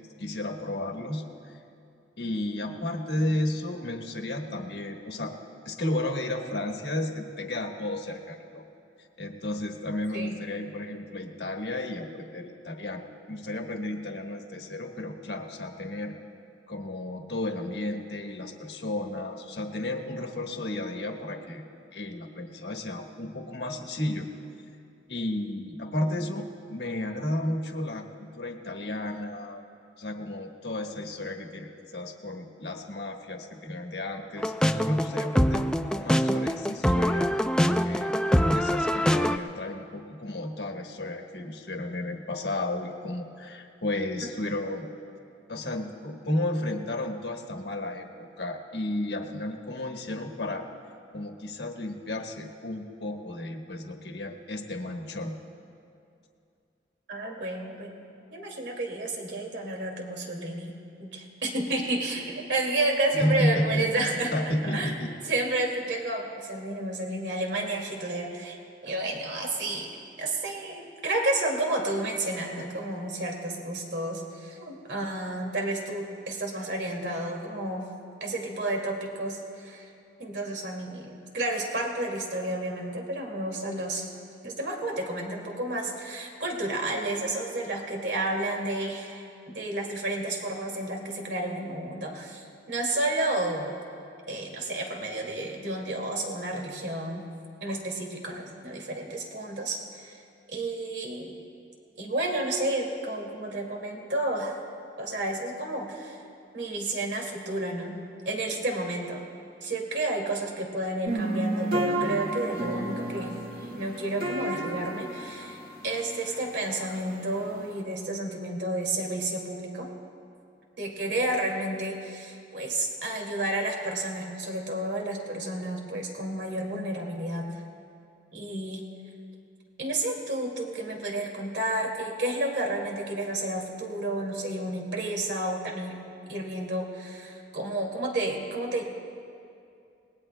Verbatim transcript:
quisiera probarlos. Y aparte de eso, me gustaría también, o sea, es que lo bueno de ir a Francia es que te queda todo cerca en Europa. Entonces también me Sí. gustaría ir, por ejemplo, a Italia y aprender italiano. Me gustaría aprender italiano desde cero, pero claro, o sea, tener como todo el ambiente y las personas, o sea, tener un refuerzo día a día para que el aprendizaje sea un poco más sencillo. Y aparte de eso, me agrada mucho la cultura italiana, o sea, como toda esta historia que tiene quizás con las mafias que tenían de antes. Entonces me gustaría aprender un poco más sobre esta historia, porque con esa experiencia trae un poco como toda la historia que ellos tuvieron en el pasado y cómo pues tuvieron, o sea, c- cómo enfrentaron toda esta mala época y al final cómo hicieron para como quizás limpiarse un poco de pues lo que querían este manchón. Ah, bueno, bueno. Yo imagino que llegas allá y te van a hablar de Mussolini. Pucha. Aquí acá siempre me molesta. Siempre escuché como Mussolini, Mussolini, Alemania, Hitler. Y bueno, así, no sé. Creo que son como tú mencionas, ¿no? Como ciertos gustos. Ah, tal vez tú estás más orientado como a ese tipo de tópicos. Entonces a mí, claro, es parte de la historia, obviamente, pero me gustan los, los temas, como te comenté, un poco más culturales, esos de los que te hablan de, de las diferentes formas en las que se crearon el mundo. No solo, eh, no sé, por medio de, de un dios o una religión en específico, ¿no? Sino diferentes puntos. Y, y bueno, no sé, como, como te comento, o sea, eso es como mi visión a futuro, ¿no? En este momento. Sé que hay cosas que pueden ir cambiando, pero creo que de lo único que no quiero como desligarme es de este pensamiento y de este sentimiento de servicio público, de querer realmente pues ayudar a las personas, ¿no? Sobre todo a las personas pues con mayor vulnerabilidad. Y, y no sé, tú, tú qué me podrías contar, qué, qué es lo que realmente quieres hacer a futuro, no sé, una empresa o también ir viendo cómo, cómo te, cómo te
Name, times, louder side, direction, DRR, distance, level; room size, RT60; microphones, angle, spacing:
voice 1, 0.2-1.6 2.2-5.4 5.6-8.6 9.2-16.1 16.7-21.6 21.9-24.3 25.1-29.6 30.0-37.3 37.6-44.9 45.5-50.7 51.1-55.3 63.1-65.1, left 1 dB, 70° left, 3 dB, 1.3 m, -33 dB
sound 1, 34.4-39.4, equal, 5° left, 0.4 m, -24 dB
voice 2, 57.1-58.1 58.3-64.4 64.6-64.9 65.2-68.6 68.8-77.9 78.2-79.9 80.2-84.1 84.4-93.7 94.3-97.3 97.6-100.2 100.5-101.4 102.0-104.6 105.0-106.2 106.5-109.2 109.6-113.4 113.7-119.9 120.8-127.5 128.3-128.8 129.8-136.0 136.3-138.8, right 2 dB, 80° right, 0 dB, 2.3 m, -31 dB
sound 2, 111.1-117.8, right 1 dB, 55° right, 1.8 m, -32 dB
30.0 x 19.5 x 2.2 m, 2.5 s
head